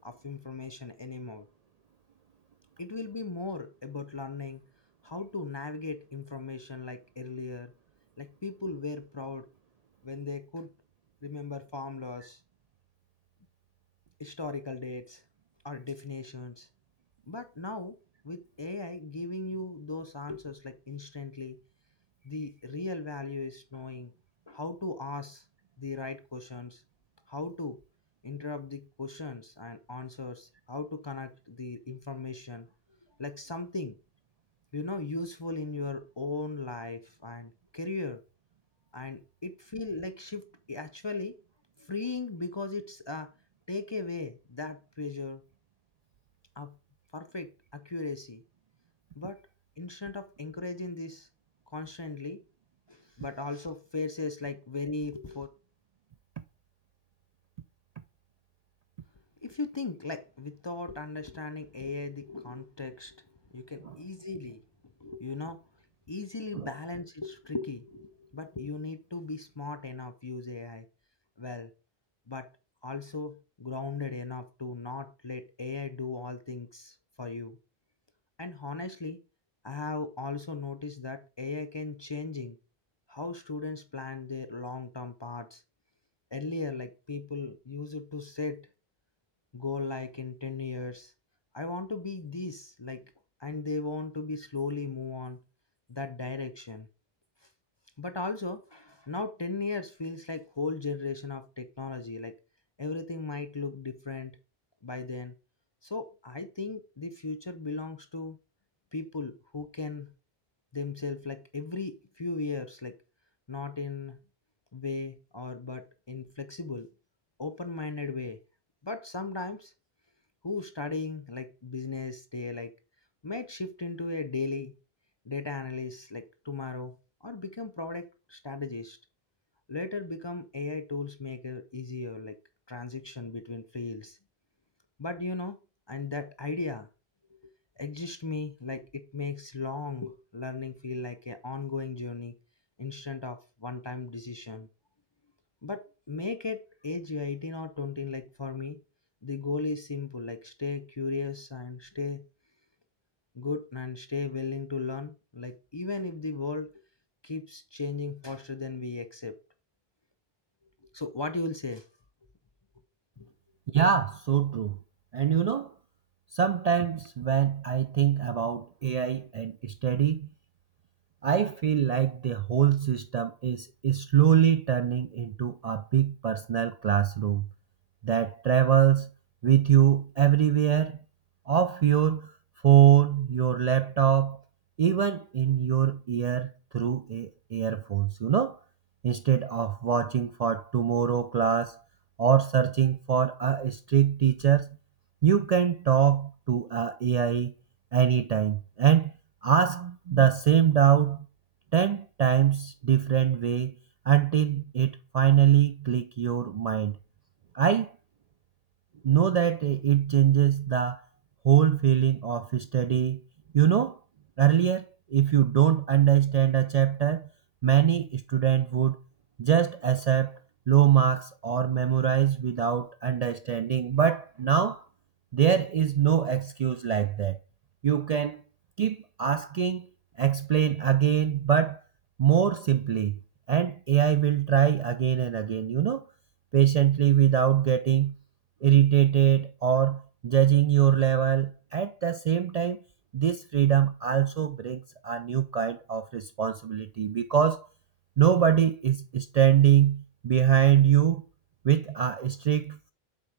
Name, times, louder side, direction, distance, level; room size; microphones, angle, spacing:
voice 1, 0.0-1.5 2.8-4.7 5.0-7.7 8.2-9.5 10.0-10.7 11.2-12.4 14.2-15.2 15.6-16.7 17.3-18.0 18.2-21.6 22.2-24.1 24.5-25.4 25.8-26.8 27.3-27.8 28.2-32.7 33.2-34.0 34.7-38.2 38.9-41.3 41.8-43.3 43.7-45.4 46.6-46.8 47.1-48.4 49.2-49.4 49.8-51.3 51.7-52.4 52.9-55.5 59.4-63.2 63.5-64.6 65.0-65.6 66.1-70.9 71.4-71.7 72.3-72.5 72.8-77.6 78.4-79.2 79.6-82.6 83.1-85.6 86.3-88.7 89.5-91.1 91.5-93.0 93.4-95.4 95.9-96.9 98.0-102.3 102.8-104.4 104.8-105.4 105.8-108.4 108.9-110.1 110.7-112.9 113.5-114.2 114.7-116.9 117.4-118.4 118.8-119.7 120.4-122.7 123.2-124.7 125.2-129.0 129.7-132.4 132.7-134.2 135.0-135.6 135.9-136.9 137.8-142.4 142.8-144.7 145.6-148.8 149.2-152.3 153.3-156.7 157.2-159.4 160.9-161.8 163.2-163.3, left 3 dB, 30° left, 0.6 m, -37 dB
voice 2, 163.7-164.8 165.1-165.7 166.3-170.3 171.2-177.5 178.0-179.1 179.4-181.0 181.5-182.3 182.6-184.4 184.8-188.6 189.0-191.8 192.2-194.8 195.2-197.5 197.9-199.1 199.4-201.3 201.7-203.7 204.1-207.0 207.5-207.9 209.0-211.0 211.4-213.2 213.5-214.0 214.4-217.3 217.6-219.0 219.4-220.4 220.7-224.8 225.3-227.4 227.8-228.4 228.8-229.9 230.2-231.8 232.2-233.2 233.5-236.1 236.5-238.1 238.6-242.8 243.1-247.7 248.2-251.2 251.6-252.9, right 9 dB, 55° right, 0.5 m, -23 dB
7.5 x 4.3 x 5.0 m
omnidirectional pair, 1.0 m